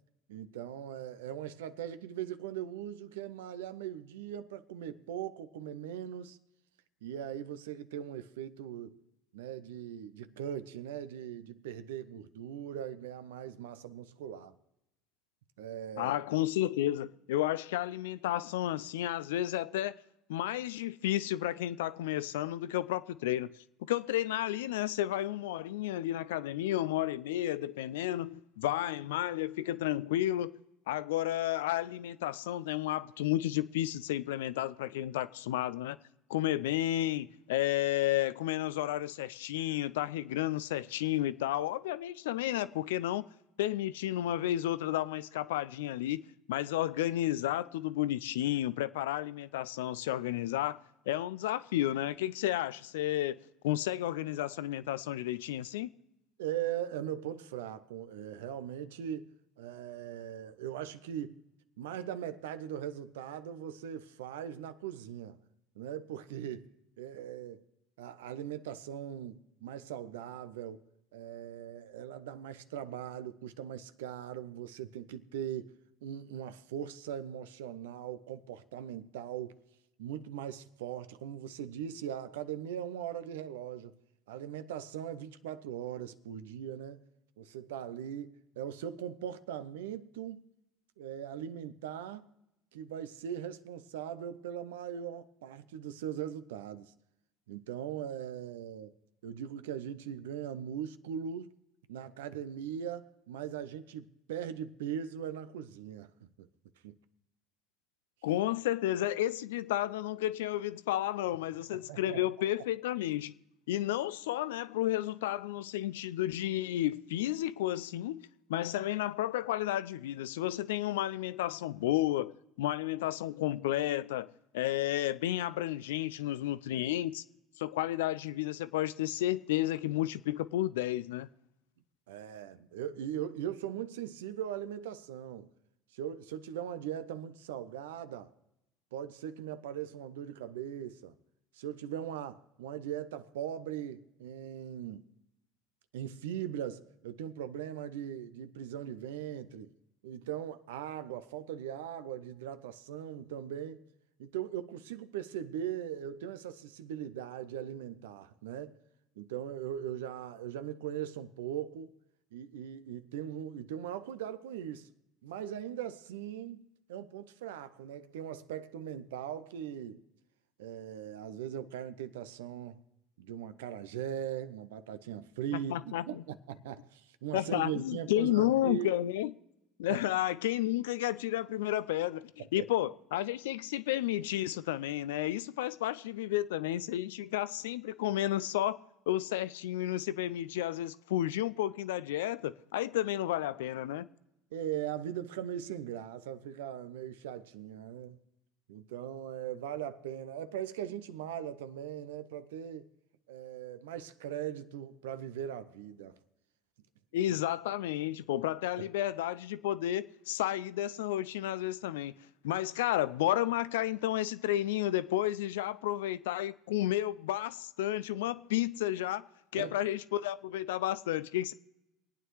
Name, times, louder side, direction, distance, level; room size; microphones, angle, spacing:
voice 1, 0.3-6.4 7.0-9.0 9.3-14.5 15.6-16.2 56.4-59.3 59.6-61.4 61.8-65.4 65.8-66.7 67.0-67.6 68.0-70.8 71.1-75.7 76.0-79.6 80.0-84.0 84.3-87.0 87.4-90.4 91.0-92.3 92.7-96.9 97.5-98.9 99.2-101.5 101.9-106.5 106.8-107.0 111.9-112.2 132.1-135.5 135.9-138.3 138.9-141.1 141.5-145.0 145.9-149.7 150.0-153.8 154.2-158.8 159.2-161.9 162.3-164.9 165.2-166.6 166.9-170.0 170.6-172.8 173.2-178.9 179.9-180.0 182.4-182.6 194.5-198.2 198.7-202.9 203.3-206.2 208.8-208.9 219.5-219.8, right 10 dB, 75° right, 0.6 m, -40 dB
voice 2, 16.0-20.0 20.3-23.5 23.9-30.6 30.9-36.0 36.3-43.2 43.6-46.2 46.5-50.8 51.1-53.4 53.6-55.9 108.2-113.3 113.7-118.2 118.5-124.3 124.5-127.2 127.6-131.3 175.5-176.2 177.3-179.3 179.8-182.2 182.5-194.1 207.1-212.1 212.4-219.2 219.5-221.5, left 14 dB, 75° left, 0.4 m, -32 dB
26.0 x 9.2 x 3.2 m
hypercardioid pair, 70°, 0 cm